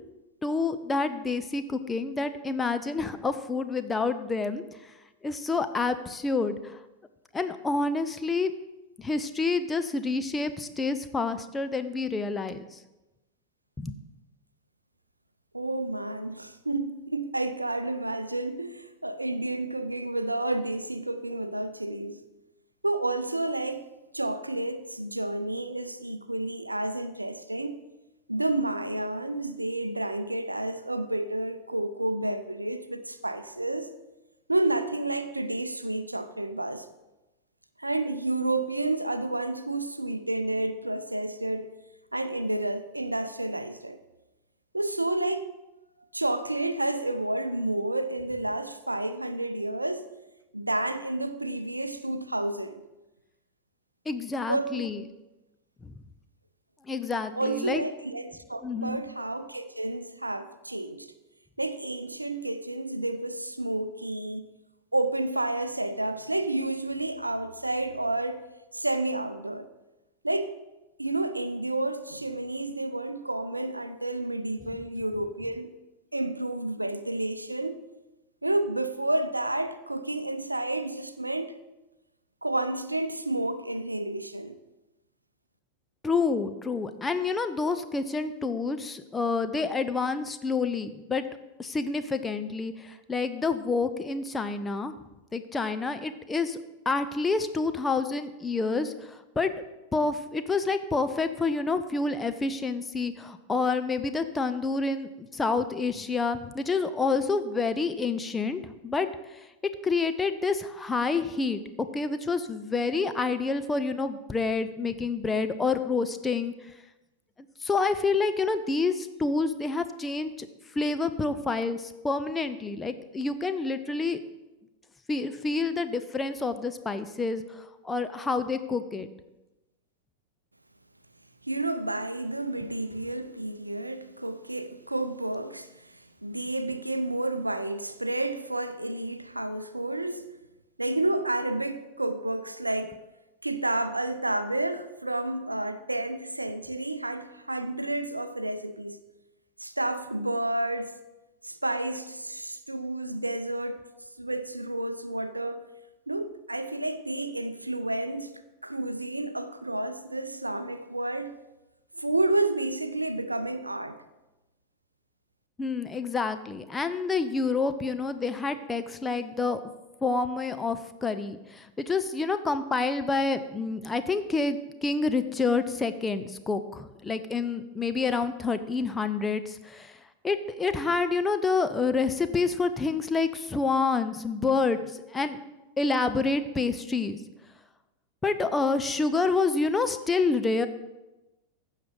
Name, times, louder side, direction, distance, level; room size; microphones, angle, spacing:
voice 1, 0.4-4.9 5.2-6.8 7.3-8.5 9.0-12.8 13.8-14.0 54.1-55.0 55.8-55.9 56.9-57.8 58.6-59.0 74.6-74.8 86.0-91.2 91.6-94.9 95.3-96.6 96.9-99.5 99.9-109.5 109.8-116.5 117.6-120.5 120.7-124.2 125.1-129.1 165.6-169.6 170.0-185.4 185.8-187.2 188.2-190.7, left 4 dB, 15° left, 0.6 m, -28 dB
voice 2, 15.5-22.2 22.8-23.9 24.1-27.8 28.3-33.9 34.5-36.9 37.8-41.7 42.1-44.0 44.7-45.5 46.1-50.0 50.5-52.8 54.5-54.8 57.4-61.1 61.6-64.5 64.9-68.5 68.7-69.7 70.2-70.6 71.0-75.7 76.1-77.8 78.4-81.6 82.4-84.6 131.4-140.3 140.8-143.0 143.4-149.0 149.6-151.0 151.4-153.8 154.2-155.7 156.1-158.3 158.6-161.3 161.9-164.0, right 2 dB, 85° right, 0.5 m, -30 dB
15.0 x 6.3 x 3.9 m
figure-of-eight pair, 90°, 0 cm